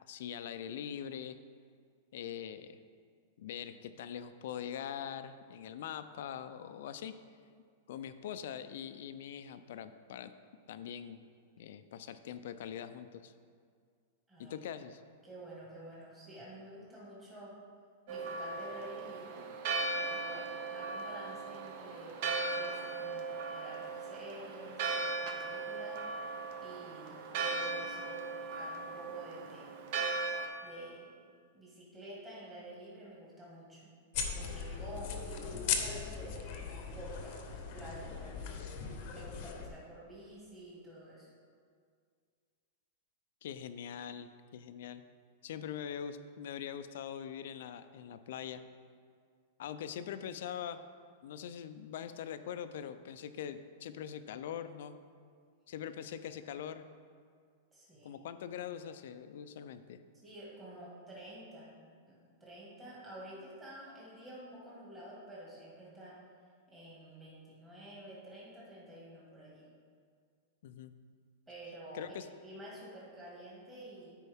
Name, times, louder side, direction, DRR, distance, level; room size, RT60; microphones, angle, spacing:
voice 1, 0.0-1.4 2.1-2.8 3.4-7.1 7.9-10.3 10.7-11.2 11.6-13.3 14.4-15.0 43.4-45.0 45.4-48.6 49.6-50.8 51.2-54.9 55.7-56.8 58.0-60.0 70.6-70.9 71.9-72.3, left 9 dB, 60° left, 11 dB, 0.4 m, -43 dB
voice 2, 15.2-17.6 18.1-19.4 19.9-24.8 25.2-26.0 26.6-28.2 28.5-29.7 30.6-31.1 31.5-33.9 34.3-38.5 39.1-41.3 57.7-58.1 60.1-61.7 62.1-66.2 66.7-69.7 71.5-74.1, right 1 dB, 10° right, -7 dB, 1.9 m, -49 dB
Church bell, 18.1-30.5, right 3 dB, 40° right, 0.7 m, -38 dB
sound 1, 34.1-39.7, left 6 dB, 40° left, 0.8 m, -38 dB
13.5 x 4.5 x 3.5 m, 2.1 s
supercardioid pair, 175°, 0 cm